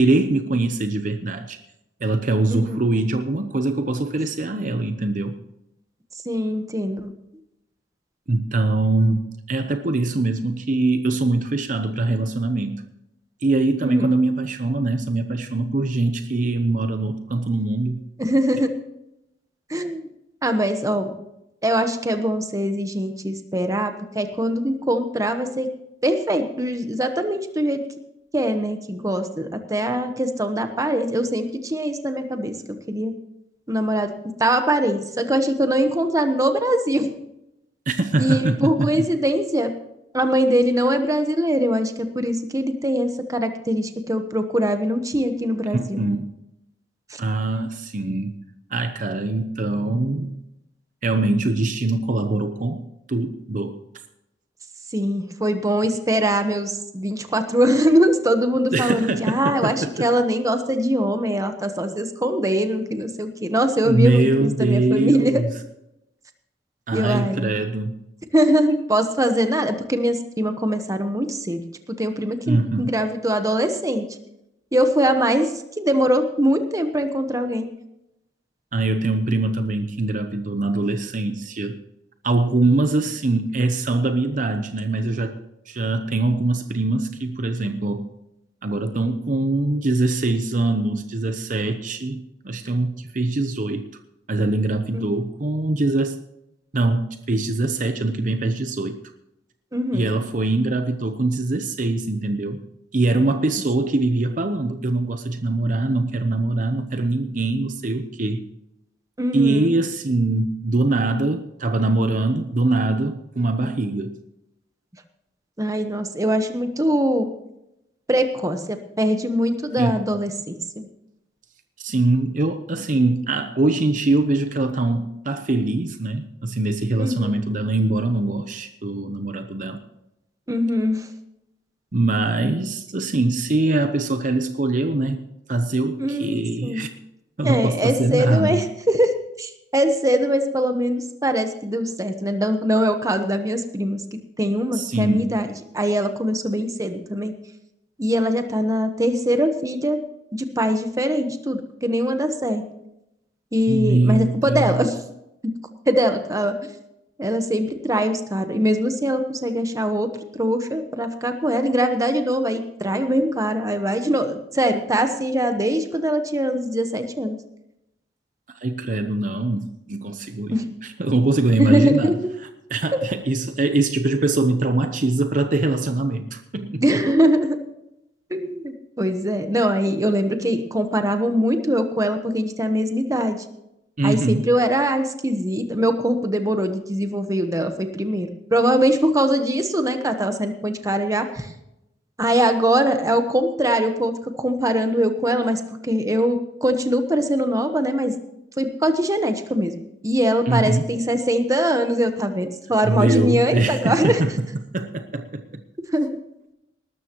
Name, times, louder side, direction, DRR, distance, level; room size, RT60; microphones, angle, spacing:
voice 1, 0.0-1.6 2.0-5.4 8.3-12.8 13.4-18.0 37.9-39.0 45.7-46.3 47.2-48.4 48.7-50.3 51.0-53.8 58.7-60.1 63.8-65.5 66.9-68.0 72.5-72.9 78.7-81.8 82.2-85.4 85.7-88.1 88.6-93.9 94.3-96.2 96.7-99.0 99.9-102.6 102.9-108.5 109.3-114.1 119.8-120.2 121.8-129.8 131.9-135.2 135.5-136.9 137.4-138.6 144.7-145.4 153.7-154.8 168.5-172.1 172.7-176.8 184.0-184.5 200.5-200.9 202.8-204.3 204.7-205.6, right 2 dB, 45° right, 8 dB, 0.8 m, -22 dB
voice 2, 6.2-7.1 13.8-14.1 18.2-18.7 19.7-20.0 20.4-21.1 21.6-25.7 26.0-27.8 28.3-32.6 32.9-33.1 33.7-34.1 34.4-37.1 38.2-39.7 40.1-46.0 47.1-47.2 54.9-65.4 66.9-67.5 68.3-71.6 72.0-74.1 74.7-75.5 75.8-77.7 94.9-95.0 99.7-100.1 109.2-109.7 115.6-117.3 118.1-120.9 127.0-127.3 130.5-131.1 136.0-136.8 137.4-139.1 139.4-144.0 144.4-145.5 145.7-147.3 148.0-150.0 150.3-152.6 153.5-155.0 155.9-156.5 157.2-167.4 170.5-170.7 171.6-172.1 176.8-177.6 178.3-183.4 184.0-191.5 192.2-198.1 198.6-199.7 200.0-204.2 205.9-206.1, equal, 20° right, 7 dB, 1.1 m, -22 dB
19.5 x 13.0 x 3.0 m, 0.85 s
head